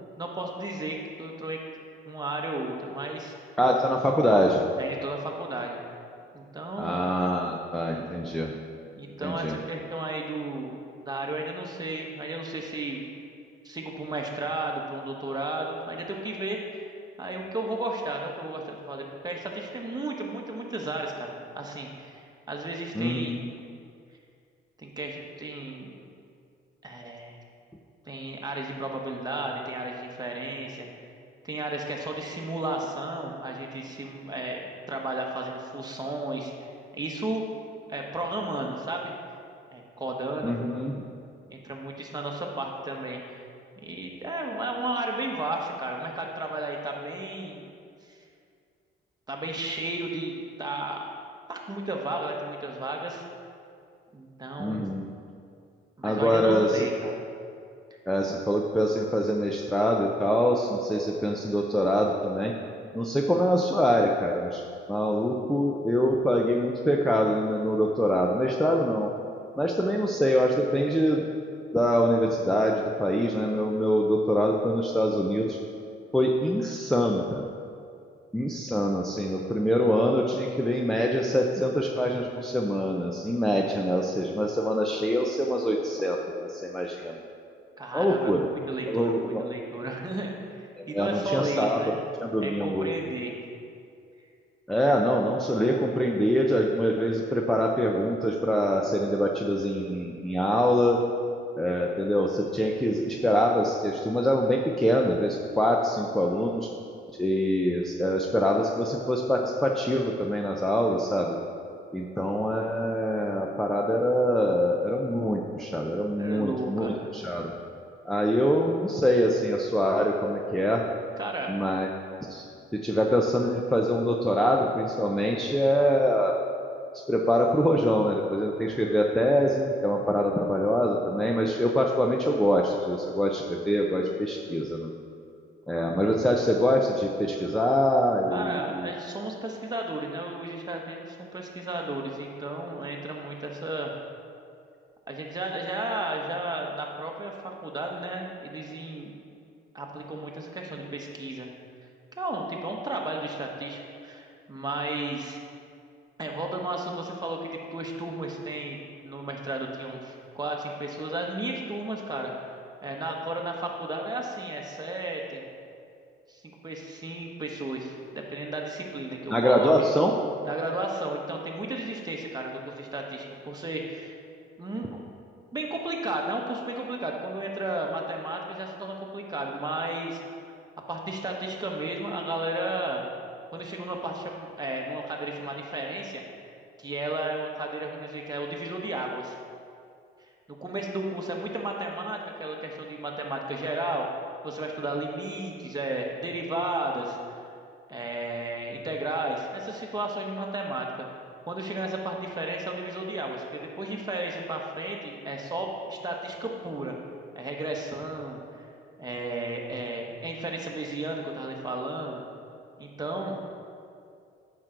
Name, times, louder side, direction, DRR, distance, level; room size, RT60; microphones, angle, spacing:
voice 1, 0.2-1.6 2.1-3.3 4.8-5.8 6.3-7.0 9.0-10.7 11.0-13.0 13.6-16.9 17.2-23.3 24.8-25.9 26.8-27.4 28.0-30.9 31.4-34.6 34.9-37.4 37.9-39.1 39.7-40.5 41.5-43.4 43.8-47.7 48.0-48.2 49.3-51.0 51.5-53.2 54.1-54.8 56.0-57.2 87.8-92.0 92.4-93.4 116.2-117.4 121.2-121.5 138.3-143.9 145.1-149.1 149.7-151.5 152.2-155.4 156.2-158.8 159.0-162.6 162.8-165.4 166.3-169.7 170.4-174.2 174.6-175.0 175.5-180.5 180.9-183.0 183.5-186.2 186.8-189.4 190.5-194.1 194.4-197.4 197.9-201.0 201.5-207.0 207.3-208.7 209.0-212.2 212.8-213.4, right 2 dB, 20° right, 1 dB, 1.2 m, -33 dB
voice 2, 3.6-4.7 6.8-8.5 9.2-9.6 22.9-23.4 40.4-41.0 54.6-55.0 56.0-56.9 58.1-62.5 62.9-64.6 64.9-69.1 69.6-71.2 71.7-75.6 76.1-77.5 78.3-87.2 87.9-88.4 88.9-89.5 90.8-91.9 92.2-92.9 94.7-101.0 101.6-106.7 107.2-111.4 111.9-117.5 118.0-120.8 121.5-122.0 122.3-122.4 122.7-126.4 127.1-134.9 135.7-138.9 169.3-170.2, equal, ahead, -1 dB, 0.6 m, -25 dB
9.1 x 6.0 x 3.9 m, 2.4 s
cardioid pair, 90°, 20 cm